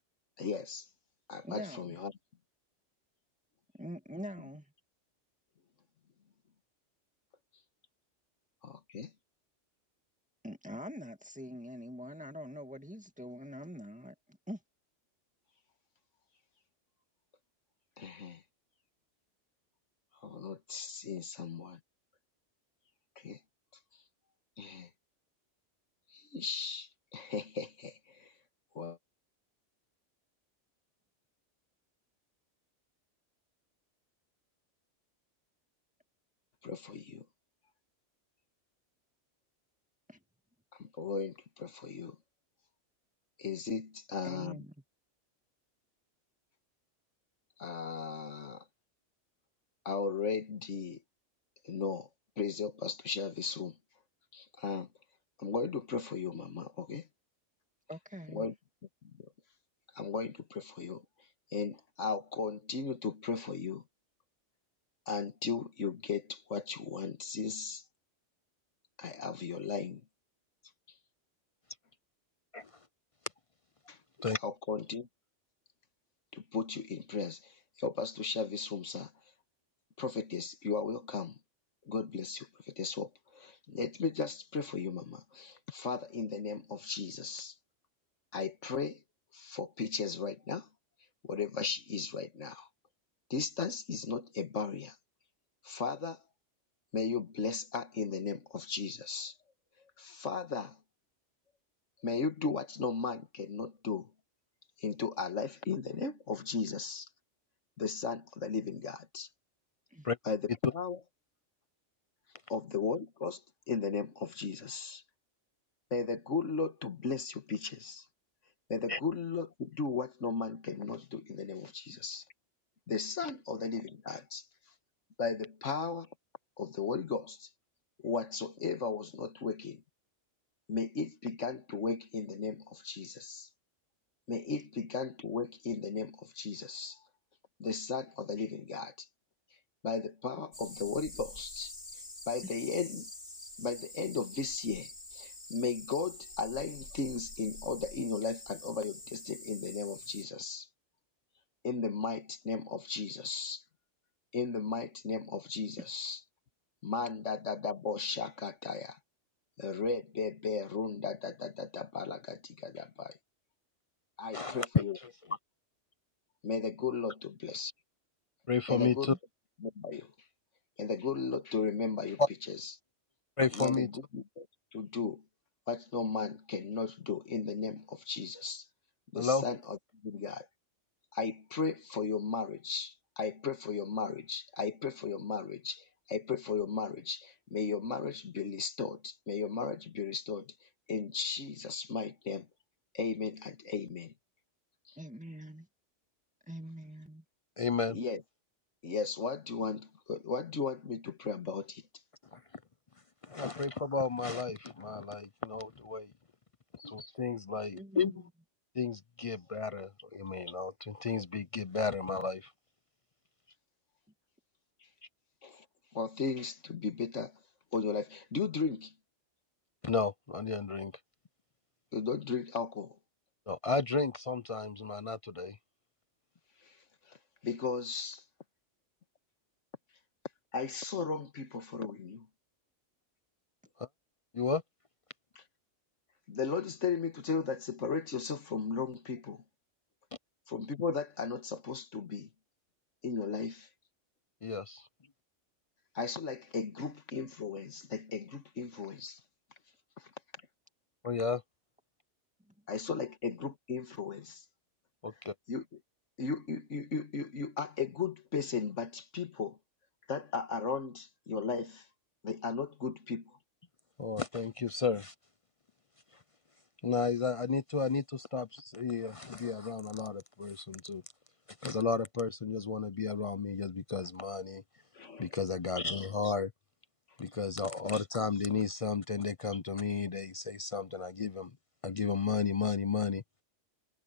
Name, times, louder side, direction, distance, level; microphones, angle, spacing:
voice 1, 0.4-0.9 1.3-2.1 8.6-9.1 18.0-18.4 20.2-21.8 23.2-23.4 24.6-24.9 26.1-28.3 28.8-29.0 36.6-37.1 40.8-42.2 43.4-44.6 47.6-48.6 49.9-51.0 51.6-52.1 52.4-53.7 54.3-54.9 55.4-57.1 58.3-58.5 59.2-59.3 59.9-61.0 61.5-63.8 65.1-67.8 69.0-70.0 73.9-74.0 74.4-75.1 76.3-79.1 80.0-81.4 81.9-87.5 88.3-89.0 89.3-90.7 91.2-92.7 93.3-95.0 95.6-96.2 96.9-99.4 100.0-100.8 102.0-104.1 104.8-107.1 107.8-109.3 110.3-111.0 112.5-113.4 113.7-115.0 115.9-118.1 118.7-122.2 122.9-124.4 125.2-126.1 126.6-127.5 128.0-129.8 130.7-133.5 134.3-137.0 137.6-139.1 139.8-141.7 142.3-143.1 143.6-150.7 151.6-153.6 154.3-156.2 156.8-159.0 159.6-163.2 164.2-165.0 166.4-167.7 168.7-169.1 169.6-170.1 170.8-172.2 172.5-172.7 173.5-174.5 174.7-175.2 175.7-178.7 179.1-179.8 180.0-180.5 181.1-190.5 190.9-192.5 192.9-194.1 194.9-195.0 197.9-198.2 198.8-201.8 206.8-206.9 215.4-215.7 215.9-217.4 217.7-218.9 221.9-223.0 226.6-226.7 227.1-227.2 227.4-228.2 230.5-232.3 235.4-235.5 236.3-239.4 240.5-242.3 243.0-243.7 246.0-249.2 250.0-250.1 252.7-254.4 255.5-255.6 256.2-259.6 260.1-261.9 262.2-263.2 274.9-275.3, left 5 dB, 90° left, 1.9 m, -36 dB
voice 2, 1.4-2.0 3.7-4.7 10.4-14.6 40.1-40.2 44.2-44.7 57.9-58.5 109.9-110.1 142.4-142.5 169.1-169.2 195.0-195.7 196.5-197.2 207.7-208.2 252.9-253.0, equal, 5° right, 2.1 m, -44 dB
sound 1, 140.5-150.3, left 2 dB, 60° left, 4.3 m, -47 dB
voice 3, 164.3-164.8 168.5-169.2 172.2-172.3 173.4-173.9 179.2-179.4 197.6-198.0 202.3-202.4 203.2-206.1 206.8-208.2 208.7-212.5 219.8-220.9 223.5-225.6 233.8-233.9 234.3-234.6 244.4-244.9 251.0-251.4 255.0-255.3 264.0-265.1 266.8-271.0 271.6-274.6 275.2-276.5 277.2-281.5 281.8-283.2, left 5 dB, 45° left, 0.4 m, -33 dB
omnidirectional pair, 1.2 m